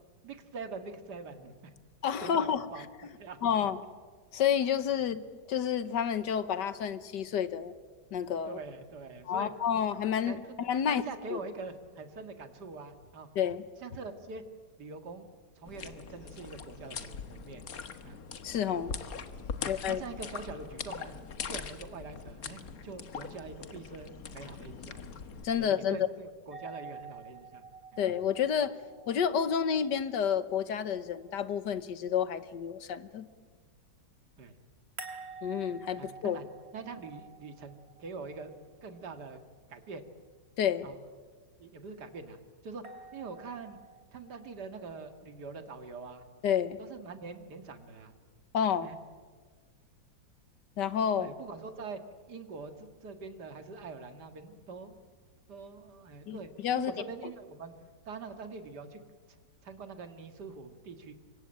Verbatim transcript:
Big Seven Big Seven 这个哦哦，所以就是就是他们就把它算七岁的那个，对对，所以哦，还蛮还蛮 当 nice 下给我一的，个很深的感触啊啊！对，像这些旅游工从业人员真的是一个国家的脸面，是哦，原来像一个小小的举动呢，对那个外来者，哎，就留下一个毕生美好的印象，真的真的。对国家的一个很好的印象。对，我觉得，我觉得欧洲那一边的国家的人，大部分其实都还挺友善的。对，嗯，还不错。当然，那趟旅旅程给我一个更大的改变。对。哦，也也不是改变啊，就是说，因为我看他们当地的那个旅游的导游啊，对，都是蛮年年长的啊。哦。然后。不管说在英国这这边的，还是爱尔兰那边，都。都哎对，比较是这边因为我们搭那个当地旅游去参观那个尼斯湖地区，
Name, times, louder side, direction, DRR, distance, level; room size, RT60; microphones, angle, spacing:
voice 1, 0.2-1.7 2.2-3.4 5.0-5.1 8.5-9.5 10.2-10.6 10.8-13.3 13.8-14.4 14.8-15.3 15.6-17.6 18.0-18.2 19.6-21.2 21.5-25.0 25.6-27.6 34.4-34.5 36.0-36.4 36.7-38.5 38.8-39.4 39.7-40.0 40.8-41.0 41.6-42.8 43.1-43.8 44.1-46.2 46.8-48.1 48.8-49.0 51.1-52.0 52.3-55.0 55.5-57.7 58.1-59.0 59.6-61.1, right 4 dB, 70° right, 8 dB, 2.4 m, -44 dB
voice 2, 2.0-2.7 3.4-3.8 4.3-5.2 5.5-7.7 8.1-8.6 9.3-11.0 11.3-11.4 13.3-13.6 18.4-18.9 19.7-20.0 25.4-26.0 28.0-28.8 29.1-33.3 35.4-36.4 40.6-40.9 46.4-46.8 48.5-48.9 50.8-51.3 56.3-56.9, left 8 dB, 75° left, 13 dB, 1.7 m, -30 dB
Water splashes from child stamping in puddle, 15.7-25.4, left 6 dB, 55° left, 1.7 m, -42 dB
sound 1, 26.5-31.5 35.0-39.1 42.8-44.0, right 4 dB, 35° right, 3.3 m, -49 dB
27.0 x 23.5 x 8.9 m, 1.5 s
omnidirectional pair, 1.9 m